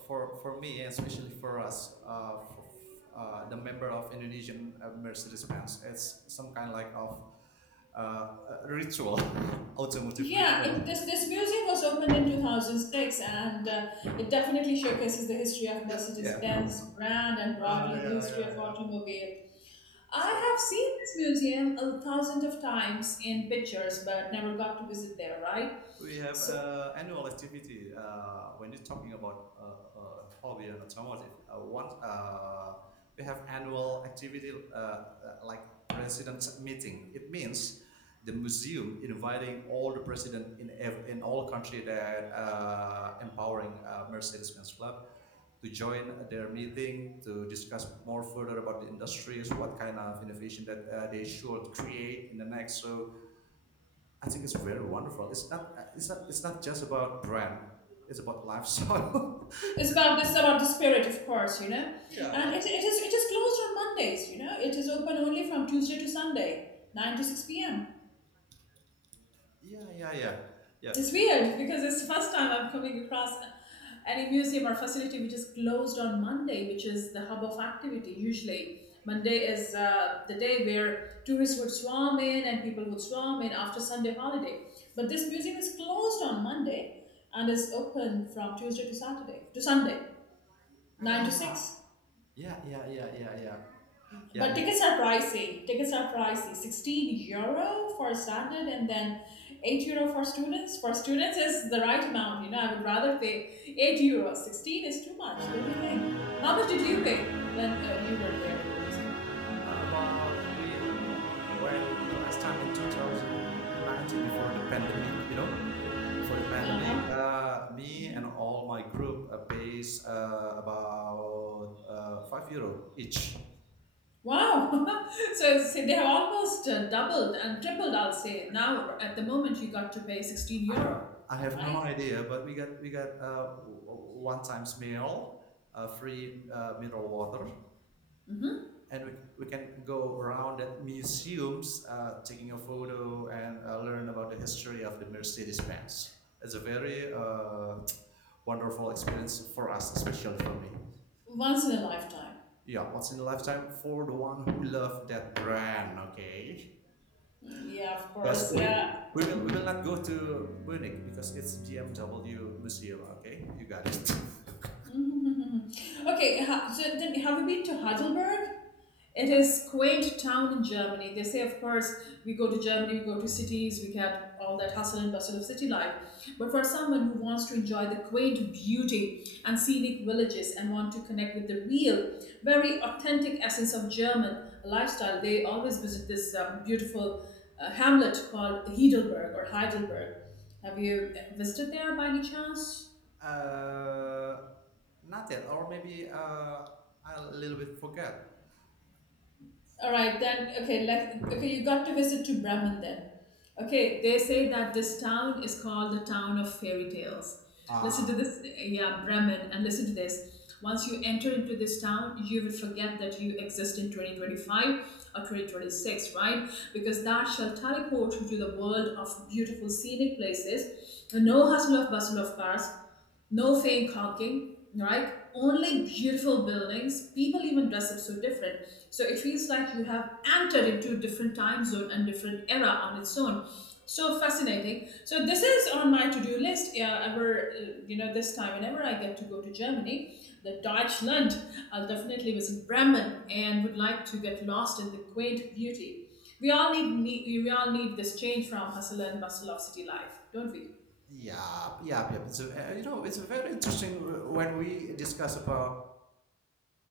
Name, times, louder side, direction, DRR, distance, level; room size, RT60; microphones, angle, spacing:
voice 1, 0.0-7.2 7.7-10.8 11.4-11.6 12.1-12.2 12.9-13.8 14.0-14.2 14.8-15.0 15.9-16.6 17.6-18.7 20.3-20.5 26.0-32.8 33.2-35.6 35.9-53.1 54.2-57.6 57.9-59.8 61.7-61.8 62.1-62.5 69.6-70.4 70.8-71.0 88.8-88.9 90.7-91.6 92.4-94.7 98.9-99.0 109.6-111.1 111.6-115.6 115.9-123.4 128.0-128.1 128.5-128.6 130.7-130.9 131.3-135.3 135.7-137.5 138.9-146.1 146.4-147.8 148.1-150.8 152.7-156.7 157.5-158.9 159.1-164.7 169.3-169.5 193.2-194.4 195.0-196.7 197.0-198.1 201.2-201.4 207.6-208.2 251.1-255.7, right 4 dB, 60° right, 6 dB, 0.3 m, -37 dB
voice 2, 10.2-19.3 19.6-19.8 20.1-26.0 26.3-26.5 59.8-66.6 66.9-67.9 70.9-78.7 79.0-86.9 87.3-90.0 91.0-91.7 94.3-106.1 106.4-109.1 116.2-116.3 116.6-117.0 118.0-118.2 124.2-131.0 131.5-131.8 138.3-138.6 151.3-152.3 157.4-158.9 159.4-159.5 164.9-168.5 169.1-184.4 184.6-190.1 190.6-192.8 199.8-203.1 203.6-207.3 207.8-222.7 223.3-246.0 246.4-250.1 250.3-250.7, left 2 dB, 30° left, 3 dB, 0.3 m, -30 dB
sound 1, 105.4-117.1, right 2 dB, 85° right, 0.7 m, -35 dB
Bowed string instrument, 159.1-163.1, left 1 dB, 85° left, 0.5 m, -46 dB
2.9 x 2.2 x 2.5 m, 0.85 s
head